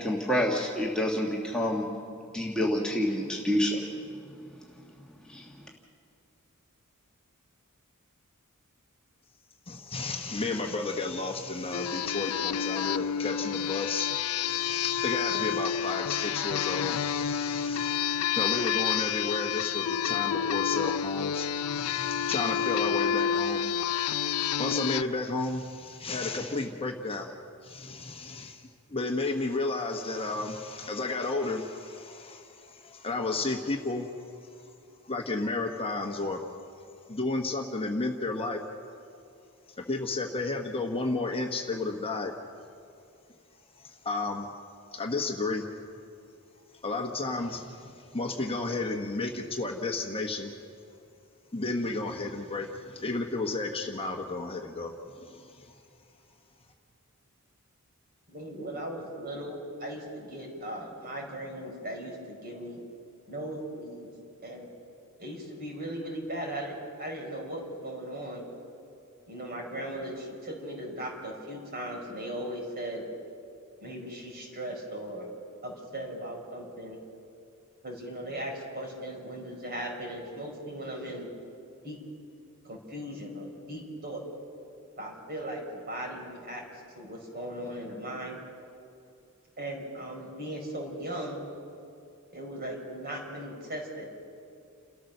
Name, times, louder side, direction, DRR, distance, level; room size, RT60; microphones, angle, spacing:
voice 1, 0.0-1.9 2.3-3.8 5.3-5.5, equal, 5° left, -2 dB, 1.6 m, -28 dB
voice 2, 9.7-23.8 24.6-27.3 27.6-34.1 35.0-36.4 37.1-38.6 39.8-42.3 43.8-44.5 44.9-45.7 46.8-50.5 51.5-55.8, left 3 dB, 25° left, 3 dB, 1.1 m, -32 dB
sound 1, 11.7-25.0, left 8 dB, 80° left, 0.5 m, -29 dB
voice 3, 58.3-62.8 63.3-64.1 64.4-64.7 65.2-68.4 69.3-73.0 73.8-75.3 75.6-77.0 77.8-81.3 81.8-82.0 82.6-84.2 85.0-86.7 86.9-88.4 89.6-91.4 92.3-94.1, right 1 dB, 45° right, 0 dB, 4.8 m, -38 dB
30.0 x 13.5 x 6.7 m, 2.5 s
head